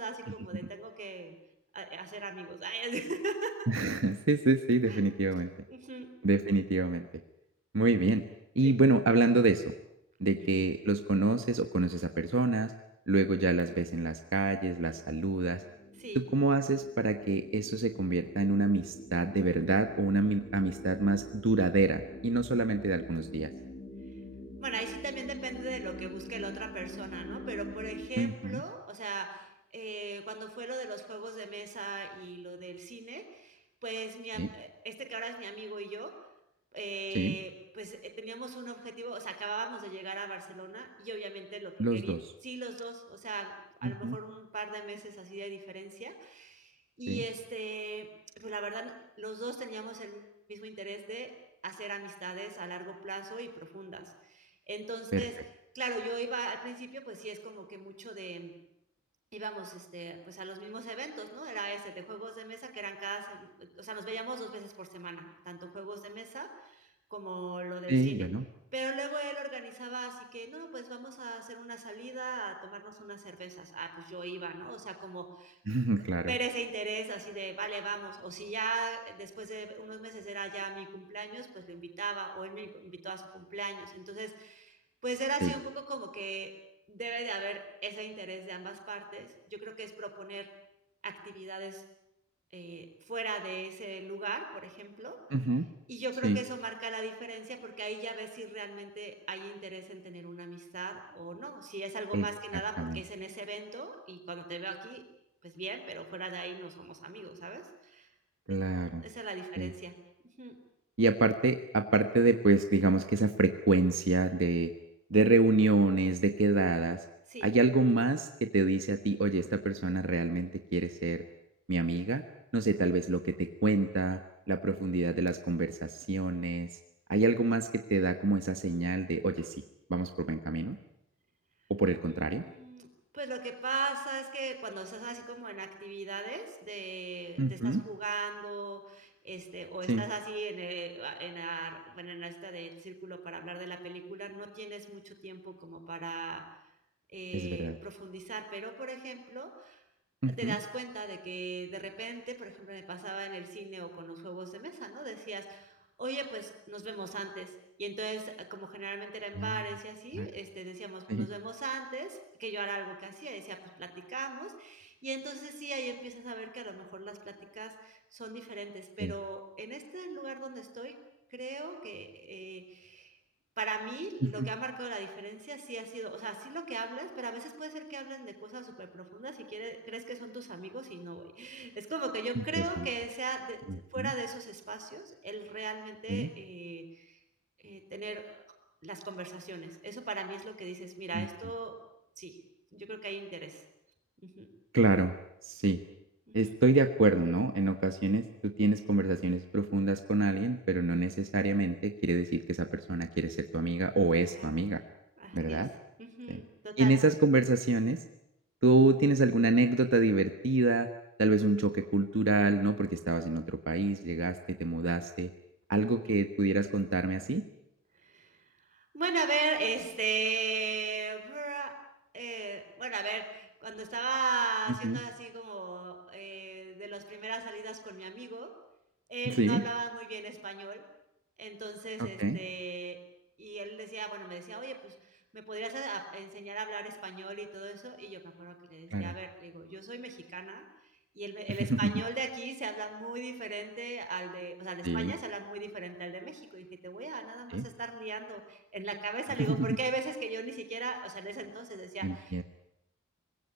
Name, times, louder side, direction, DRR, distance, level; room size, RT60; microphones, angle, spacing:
voice 1, 0.0-1.3 1.7-3.5 4.9-5.0 5.7-6.1 8.6-8.7 10.4-10.7 16.0-16.2 24.6-36.1 36.7-42.1 42.4-43.5 43.8-46.7 47.0-48.1 48.4-51.3 51.6-55.4 55.7-58.5 59.3-68.3 68.7-75.6 76.3-84.8 85.0-86.5 86.9-90.5 91.0-91.8 92.5-95.2 95.9-105.0 105.4-108.1 108.5-108.6 109.0-109.9 110.4-110.5 117.3-117.5 132.0-132.9 133.1-146.4 147.1-149.8 150.3-157.5 157.8-170.9 171.3-173.2 173.6-187.2 187.6-188.4 188.8-191.7 192.2-192.4 192.7-193.6 194.2-194.5 196.3-196.6 204.3-204.5 205.2-205.6 206.0-207.0 215.8-216.2 218.0-218.4 218.7-221.7 222.1-228.5 229.1-230.8 231.4-233.0 233.4-240.6 241.1-252.4, right 3 dB, 35° right, 7 dB, 4.2 m, -39 dB
voice 2, 3.7-5.5 6.2-7.1 7.7-8.2 8.6-9.7 10.2-12.7 13.1-15.6 16.1-23.5 28.2-28.6 34.4-34.5 37.1-37.3 41.8-42.3 43.8-44.2 47.1-47.2 55.1-55.2 67.9-68.4 75.7-76.3 85.4-85.5 95.3-95.6 96.2-96.4 102.1-102.3 102.8-103.0 108.5-109.0 109.6-109.7 111.0-114.7 115.1-117.0 117.4-121.2 121.7-122.2 122.5-124.2 124.5-126.7 127.1-129.6 129.9-130.8 131.7-132.4 137.4-137.8 139.9-140.0 147.3-147.8 150.2-150.6 159.4-159.6 160.1-160.3 161.1-161.3 169.0-169.1 174.2-174.5 182.6-182.9 184.0-184.1 186.1-186.3 191.1-191.3 194.7-195.1 195.4-195.8 196.3-204.8 205.3-205.7 206.3-206.4 206.8-208.0 208.6-210.9 211.2-215.3 215.7-217.4 224.8-225.0 229.3-229.6 232.0-232.4 238.9-239.1 241.7-241.9 244.8-245.1 247.5-247.7 249.4-249.7 252.0-252.4, right 2 dB, 75° right, 8 dB, 1.3 m, -27 dB
sound 1, 14.3-28.1, left 1 dB, 30° left, 2.4 m, -45 dB
24.5 x 21.0 x 8.6 m, 0.80 s
head